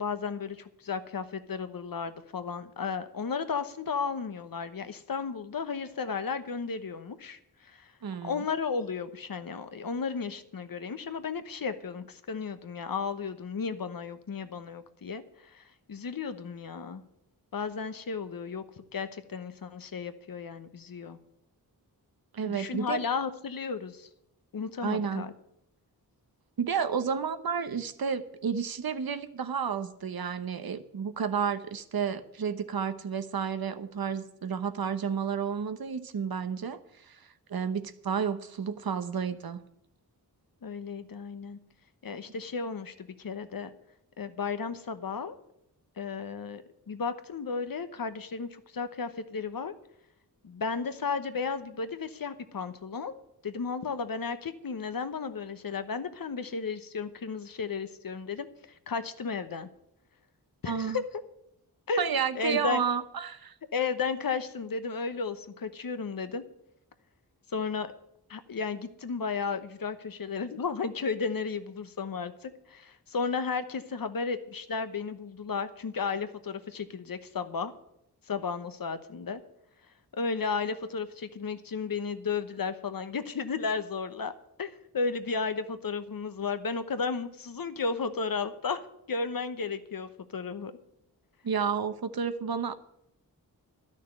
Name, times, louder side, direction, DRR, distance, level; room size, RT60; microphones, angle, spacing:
voice 1, 0.0-7.9 8.2-17.0 17.5-21.2 22.5-24.1 24.5-25.3 40.6-41.6 42.0-43.7 44.2-45.4 46.0-49.7 50.4-53.1 53.4-58.5 58.9-59.7 60.6-61.0 61.9-62.1 62.3-62.8 63.7-66.4 67.5-67.9 68.3-77.7 78.3-79.4 80.1-84.3 84.6-90.7, left 5 dB, 60° left, 11 dB, 1.0 m, -34 dB
voice 2, 8.0-8.4 22.3-23.0 24.8-25.2 26.6-36.8 37.1-37.2 37.5-39.6 60.7-61.0 62.0-63.5 91.4-92.7, right 6 dB, 65° right, 11 dB, 1.0 m, -31 dB
12.0 x 6.5 x 9.5 m, 0.79 s
wide cardioid pair, 95°, 39 cm